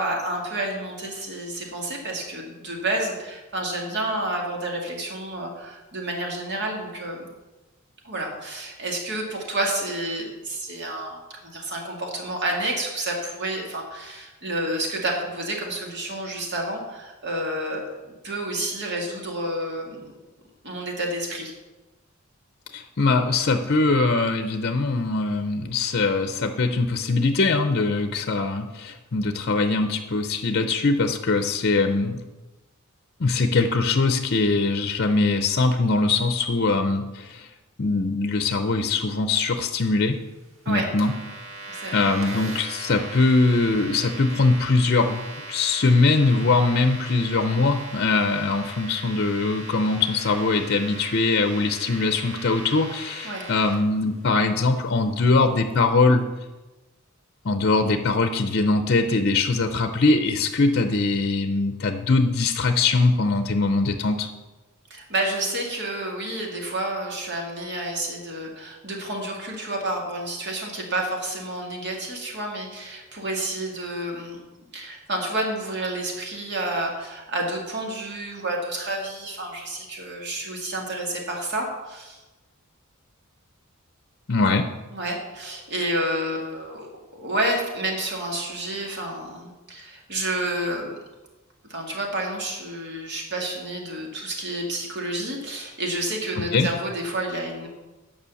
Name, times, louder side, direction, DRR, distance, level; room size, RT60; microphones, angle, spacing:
voice 1, 0.0-7.3 8.0-17.9 18.2-20.1 20.6-21.5 40.6-40.9 41.7-42.0 53.2-53.4 64.9-74.4 74.7-82.2 84.9-91.0 91.7-97.7, right 1 dB, 55° right, 0 dB, 2.4 m, -29 dB
voice 2, 22.7-32.2 33.2-37.5 37.8-40.2 40.7-41.1 41.9-45.2 45.5-56.3 57.4-64.3 84.3-84.7 96.4-96.7, left 3 dB, 50° left, 8 dB, 0.7 m, -22 dB
sound 1, 41.0-53.7, right 2 dB, 35° right, 1.8 m, -39 dB
9.7 x 5.5 x 7.0 m, 1.1 s
head